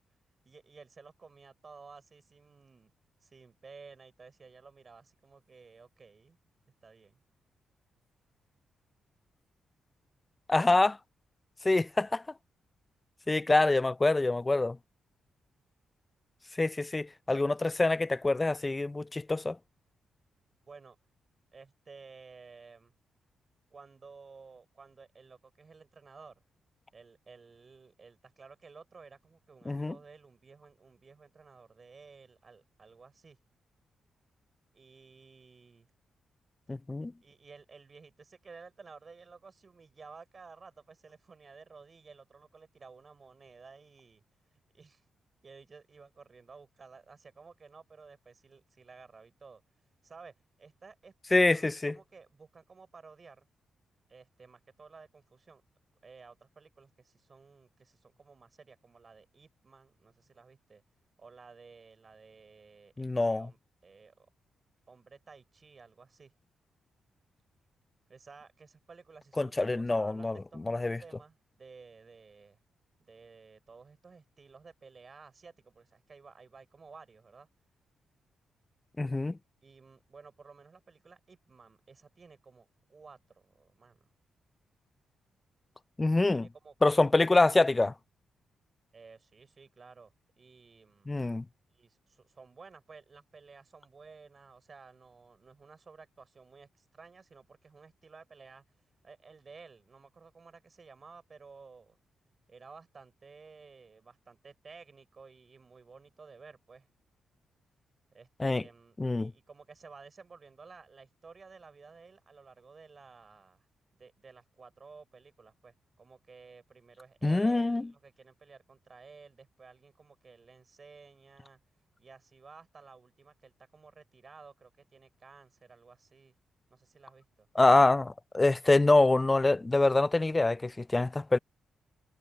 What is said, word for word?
Y, y él se los comía todo así sin, sin pena y todo eso, y ella lo miraba así como que, ok, está bien. Ajá, sí, sí, claro, yo me acuerdo, yo me acuerdo. Sí, sí, sí. ¿Alguna otra escena que te acuerdes así muy chistosa? Bueno, este, cuando, cuando el loco que es el entrenador, él, él, él- está claro que el otro era como que un Ujú. amigo de él, un viejo, en- un viejo entrenador de él, al- algo así. Y, Ujú. y, y el, el viejito ese que era el entrenador de él, el loco se humillaba cada rato, pues se le ponía de rodilla, el otro loco le tiraba una moneda y, y, y el bicho iba corriendo a buscarla, hacía como que no, pero después sí, sí la agarraba y todo. ¿Sabes? Estas es- Sí, sí, películas es sí. como que buscan como parodiar, este, más que todo la de confusión, eh, a otras películas que sí son, que sí son como más serias, como la de Ip Man, no sé si las viste, o la de la de este No. hom- eh, hombre Tai Chi, algo así. Esa, que esas películas sí son Cónchale, como, o sea, no, hablan de no, estos no las he mismos visto. temas, de, de, de todos estos estilos de pelea asiáticos, porque sabes que ahí va, ahí va, hay como varios, ¿verdad? Ujú. Y mm, bueno, por lo menos la película Ip Man, esa tiene como cuatro, mano. Tiene Ujú. como Pero son cuatro. películas asiáticas. Eh, sí, sí, claro. Y, Mm. y so- son buenas, pues las peleas son buenas, o sea, no, no es una sobreactuación muy extraña, sino porque es un estilo de pelea, eh, el de él, no me acuerdo cómo era que se llamaba, pero era bastante, bastante técnico y, y muy bonito de ver, pues. Este, Eh, mm, y, mm. y como que se va desenvolviendo la, la historia de la vida de él a lo largo de la, de, de las cuatro películas, pues. Como que primero es él, Mm. los que quieren pelear contra él, después alguien como que le enseña, y así va hasta la última que él está como retirado, creo que tiene cáncer, algo así. No sé si la has visto. Ah, este, no, no le- de verdad no tenía idea de que existían estas películas.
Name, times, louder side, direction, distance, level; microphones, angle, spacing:
voice 1, 0.4-2.9 3.2-6.4 6.7-7.2 20.7-21.0 21.5-22.9 23.7-26.4 26.9-33.4 34.7-35.9 37.2-44.2 44.5-45.0 45.4-49.6 50.0-53.5 54.1-55.6 56.0-60.8 61.2-64.3 64.9-66.3 68.1-72.6 73.0-77.5 79.6-84.0 86.3-87.1 87.7-87.8 88.9-91.1 91.7-98.6 99.0-102.0 102.5-106.9 108.1-113.6 113.9-121.6 122.0-126.3 126.7-127.5, right 4 dB, 35° right, 5.1 m, -54 dB
voice 2, 10.5-11.0 11.6-12.2 13.3-14.8 16.6-19.6 29.7-30.0 36.7-37.1 51.3-51.9 63.0-63.5 69.4-70.4 70.7-71.0 79.0-79.4 86.0-86.5 86.8-87.9 91.1-91.4 108.4-108.6 109.0-109.3 117.2-117.9 127.6-131.4, left 2 dB, 20° left, 0.5 m, -25 dB
cardioid pair, 120°, 0 cm